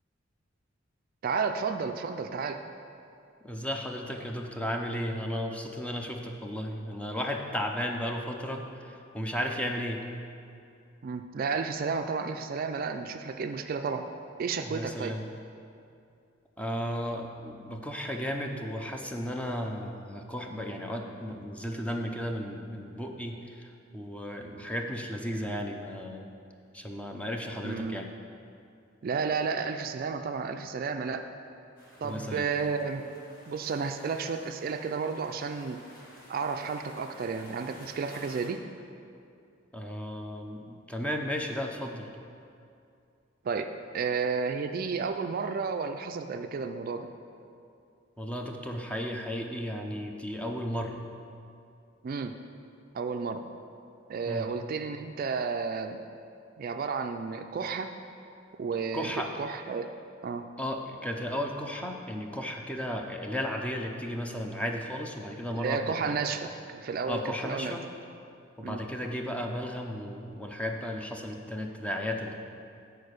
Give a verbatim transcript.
تعال اتفضل اتفضل تعال. ازاي حضرتك يا دكتور؟ عامل ايه؟ انا مبسوط ان انا شفتك والله. انا الواحد تعبان بقاله فترة ومش عارف يعمل ايه. مم. لا الف سلامه طبعا، الف سلامه. لا نشوف لك ايه المشكله طبعا. ايه الله شكوتك طيب؟ يسلمك. آه بكح جامد وحاسس ان انا هكح بقى، يعني اوقات نزلت دم كده من من بقي، وحاجات مش لذيذة يعني ما- عشان ما ما اعرفش حضرتك مم. يعني. لا لا لا الف سلامه طبعا، الف سلامه. لا الله طب يسلمك. آه، بص انا هسالك شويه اسئله كده برضو عشان اعرف حالتك اكتر. يعني عندك مشكله في حاجه زي دي؟ آه تمام ماشي، لا اتفضل. طيب آه، هي دي اول مره ولا حصلت قبل كده الموضوع ده؟ والله يا دكتور، حقيقي حقيقي يعني دي اول مرة. امم اول مره. آه، مم. قلت لي ان انت هي عباره عن كحه كحة. وبتكح. اه. اه كانت الأول كحة، يعني كحة كده اللي هي العادية اللي بتيجي مثلا عادي خالص، وبعد كده اللي مرة هي واحدة الكحه تبقى. الناشفه، في الاول اه كانت في كحة الاول ناشفة. ناشفه. وبعد امم كده جه بقى بلغم و- والحاجات بقى اللي حصلت، التانية التداعيات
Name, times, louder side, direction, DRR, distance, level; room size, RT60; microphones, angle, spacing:
voice 1, 1.2-2.6 11.0-14.1 14.4-15.2 27.6-28.0 29.0-31.3 32.0-33.1 33.5-35.8 36.3-38.6 43.4-43.7 43.9-47.1 52.0-52.3 52.9-53.4 54.1-56.0 56.6-57.9 58.6-59.1 59.4-59.9 60.2-60.5 65.6-67.7 68.6-68.8, right 5 dB, 45° right, 7 dB, 0.3 m, -32 dB
voice 2, 3.4-10.0 14.6-15.2 16.6-26.3 26.7-28.1 32.0-32.5 39.7-42.1 48.2-51.0 54.3-54.5 58.9-59.3 60.6-66.2 67.1-67.8 68.6-72.3, equal, 5° left, 2 dB, 0.5 m, -34 dB
sound 1, 31.8-38.5, equal, 50° left, 1.7 m, -52 dB
8.7 x 4.5 x 6.5 m, 2.5 s
head